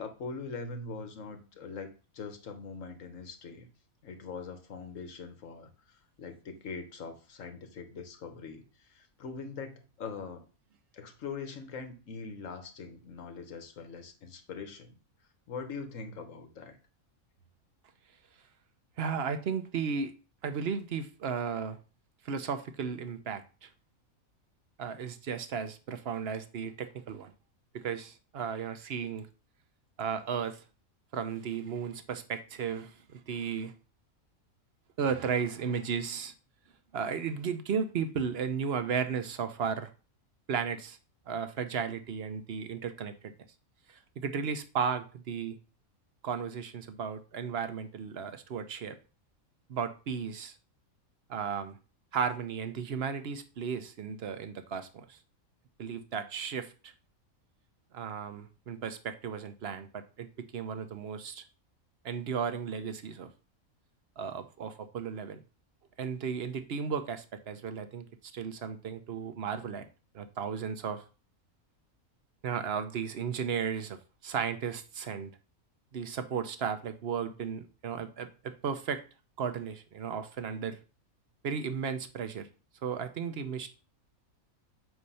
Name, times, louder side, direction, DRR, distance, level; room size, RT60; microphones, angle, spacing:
voice 1, 0.0-3.7 4.0-10.5 10.9-15.0 15.5-16.8, left 4 dB, 65° left, 7 dB, 1.4 m, -42 dB
voice 2, 19.0-20.1 20.4-21.8 22.2-23.7 24.8-27.3 27.7-29.3 30.0-30.6 31.1-33.7 35.0-36.3 36.9-39.9 40.5-41.0 41.3-43.3 43.9-45.6 46.2-49.0 49.7-50.6 51.3-51.8 52.1-55.2 55.8-56.9 57.9-61.4 62.0-63.3 64.2-65.4 66.0-68.1 68.3-69.9 70.1-71.0 72.4-75.3 75.9-79.0 79.4-80.8 81.4-82.5 82.8-83.7, right 6 dB, 50° right, 9 dB, 0.9 m, -34 dB
8.0 x 2.8 x 5.5 m, 0.33 s
omnidirectional pair, 1.5 m